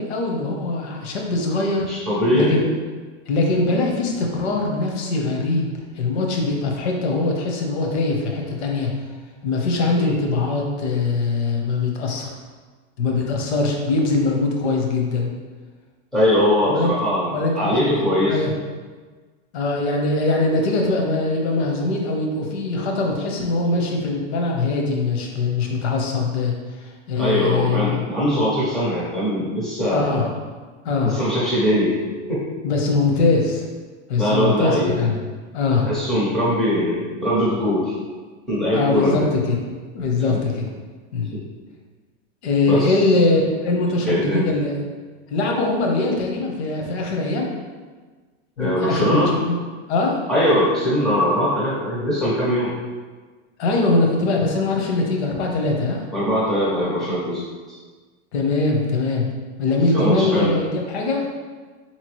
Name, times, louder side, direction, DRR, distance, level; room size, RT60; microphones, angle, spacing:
voice 1, 0.0-1.9 2.3-2.7 3.3-5.7 5.9-8.9 9.4-12.3 13.0-15.3 16.7-16.9 17.3-17.8 18.1-18.5 19.5-28.0 29.9-30.3 30.8-31.2 32.6-33.6 34.1-35.2 35.5-35.9 38.7-39.6 39.9-40.7 41.1-41.3 42.4-44.8 45.3-47.5 48.6-49.6 49.9-50.2 53.6-56.0 58.3-59.3 59.6-61.3, left 3 dB, 65° left, 0 dB, 0.8 m, -22 dB
voice 2, 1.9-2.6 10.0-10.2 16.1-18.4 27.2-30.3 31.0-32.0 32.3-32.4 34.2-34.9 35.8-37.9 38.5-39.3 41.3-41.4 42.6-43.2 44.0-44.5 48.6-49.3 50.3-52.7 56.1-57.4 59.9-60.5, equal, ahead, -9 dB, 0.4 m, -21 dB
4.3 x 2.9 x 3.0 m, 1.4 s
supercardioid pair, 170°, 36 cm